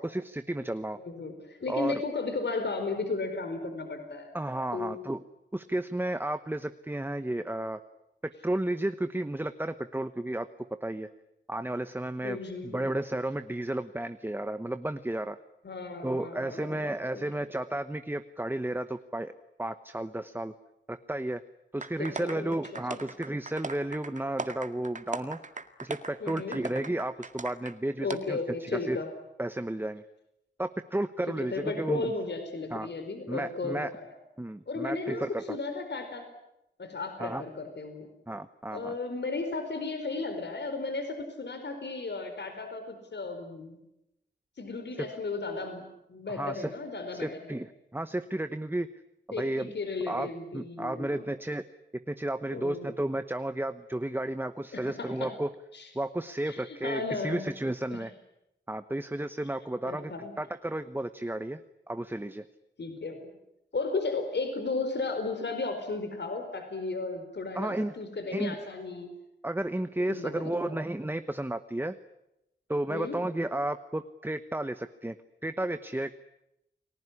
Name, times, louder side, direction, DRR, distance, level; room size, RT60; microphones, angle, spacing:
voice 1, 0.0-1.0 1.7-2.0 4.3-5.2 5.5-7.8 8.4-10.5 10.8-11.1 11.5-15.4 16.0-19.3 19.6-20.5 20.9-21.4 21.7-25.4 25.8-29.0 29.4-30.0 30.6-32.1 32.7-32.9 33.3-33.9 34.4-35.4 37.2-37.4 38.3-38.9 45.0-45.1 46.4-46.7 47.1-48.9 49.3-49.7 50.1-51.6 52.1-55.5 55.9-58.1 58.7-60.1 60.4-61.6 61.9-62.4 67.5-67.9 68.3-68.5 69.4-72.0 72.7-75.2 75.4-76.2, right 1 dB, 10° right, 11 dB, 1.0 m, -33 dB
voice 2, 1.0-4.3 4.7-5.0 12.2-12.8 15.6-17.4 22.0-22.6 22.9-23.0 26.2-26.6 28.0-29.1 31.3-34.0 34.7-35.2 35.5-36.2 36.8-38.1 38.7-43.8 44.6-45.8 46.1-47.6 49.3-51.2 52.5-52.9 54.7-55.3 55.7-55.9 56.4-57.5 57.9-58.0 59.8-60.3 62.8-63.2 63.7-69.1 70.1-70.7 72.9-73.2, left 3 dB, 70° left, 7 dB, 4.6 m, -35 dB
sound 1, 21.8-27.7 28.1-28.2, right 3 dB, 40° right, 2.0 m, -39 dB
30.0 x 20.0 x 9.9 m, 0.88 s
wide cardioid pair, 90°, 19 cm